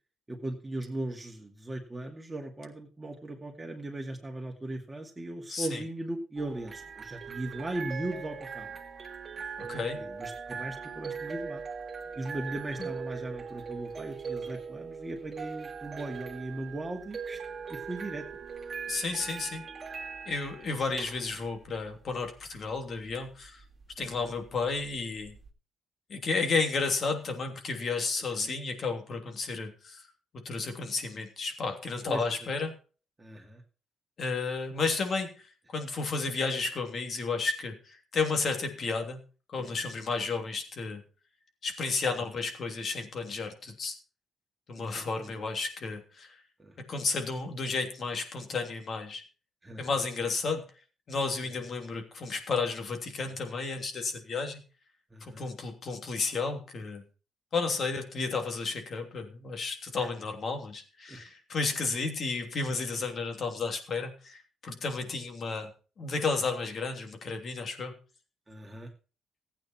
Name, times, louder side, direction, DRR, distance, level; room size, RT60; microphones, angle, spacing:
voice 1, 0.3-8.7 9.6-11.6 12.2-17.4 17.7-18.2 20.7-20.9 24.0-24.3 28.4-28.6 32.1-32.2 33.2-33.6 39.6-39.8 44.8-45.4 46.6-46.7 49.6-49.9 55.1-55.5 60.0-60.1 61.1-61.2 68.5-68.9, right 2 dB, 20° right, 0 dB, 2.5 m, -38 dB
voice 2, 5.5-5.8 9.6-10.1 12.8-12.9 18.9-19.6 20.3-23.6 24.0-25.4 26.1-30.1 30.4-32.7 34.2-39.2 39.5-41.0 41.6-43.9 44.7-46.4 46.9-49.2 49.8-50.7 51.1-54.6 55.2-57.0 57.5-67.9, left 4 dB, 50° left, 5 dB, 3.0 m, -32 dB
sound 1, 6.4-25.5, right 5 dB, 40° right, 2.4 m, -41 dB
15.5 x 8.9 x 4.5 m, 0.36 s
cardioid pair, 90°, 0 cm